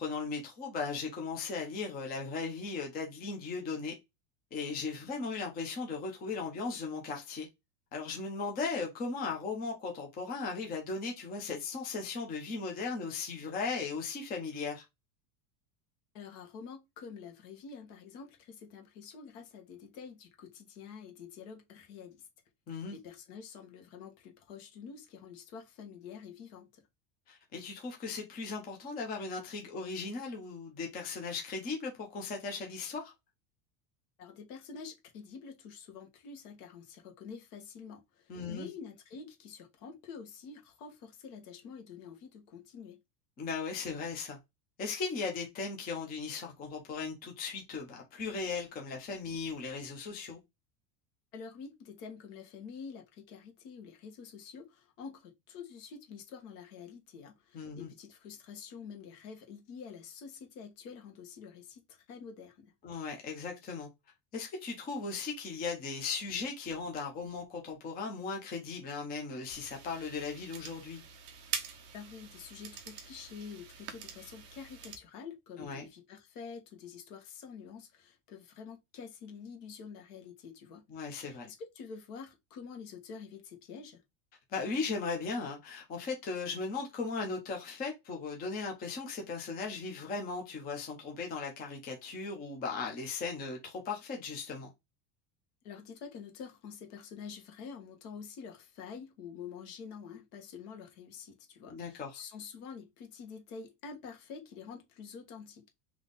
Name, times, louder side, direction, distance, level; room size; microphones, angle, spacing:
voice 1, 0.0-3.9 4.5-7.5 7.9-14.8 22.7-23.0 27.3-33.1 38.3-38.7 43.4-44.4 44.8-50.4 57.5-57.9 62.8-63.9 64.3-71.0 75.6-75.9 80.9-81.5 84.5-94.7 101.7-102.2, left 4 dB, 20° left, 0.7 m, -37 dB
voice 2, 16.1-22.3 22.7-26.8 34.2-43.0 51.3-62.7 71.9-80.8 81.1-84.0 95.6-105.7, left 6 dB, 65° left, 1.5 m, -47 dB
sound 1, 69.5-75.0, right 7 dB, 25° right, 0.4 m, -44 dB
3.6 x 3.0 x 3.8 m
supercardioid pair, 165°, 50 cm